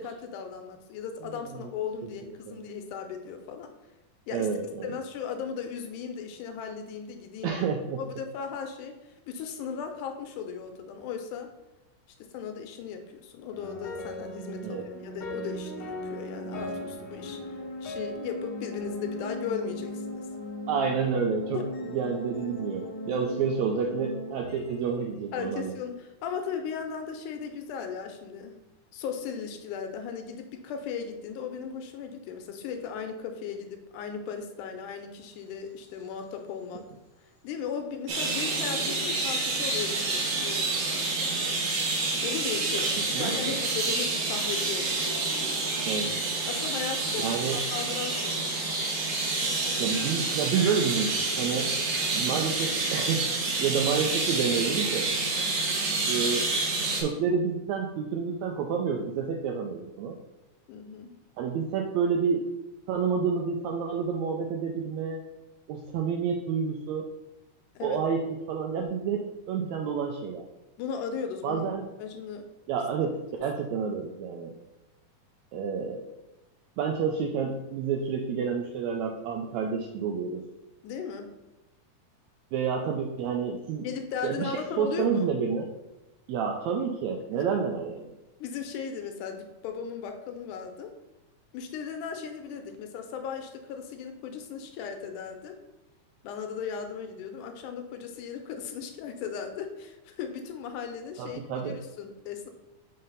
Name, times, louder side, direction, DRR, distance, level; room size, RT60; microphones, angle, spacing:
voice 1, 0.0-3.7 4.3-4.5 4.8-7.6 8.0-11.5 12.2-20.3 21.5-21.7 25.3-28.6 28.9-36.8 37.4-41.0 42.2-45.0 46.5-47.3 47.5-48.6 60.7-61.1 67.8-68.0 70.8-71.7 72.0-72.5 80.8-81.3 83.8-85.2 88.4-90.9 91.5-95.6 96.2-102.5, left 6 dB, 80° left, 5 dB, 2.1 m, -37 dB
voice 2, 4.3-5.0 7.4-8.0 14.6-14.8 20.7-25.7 42.7-42.8 43.1-43.6 45.9-46.1 47.2-47.6 49.8-51.7 52.1-53.2 53.6-55.1 56.1-56.5 57.0-60.2 61.4-62.4 62.9-65.2 65.7-67.1 67.8-68.2 68.5-70.4 71.4-71.8 72.7-73.1 73.4-74.5 75.5-76.1 76.8-80.4 82.5-83.9 84.2-85.6 86.3-88.1 101.2-101.8, right 6 dB, 80° right, 2 dB, 1.6 m, -29 dB
sound 1, 13.5-25.8, equal, 60° left, 1.5 m, -38 dB
sound 2, 35.9-36.2 38.0-40.7 47.0-47.1 47.4-49.9, left 1 dB, 45° left, 1.1 m, -40 dB
sound 3, 38.1-57.0, right 3 dB, 65° right, 1.4 m, -28 dB
5.6 x 3.2 x 5.3 m, 1.0 s
omnidirectional pair, 3.7 m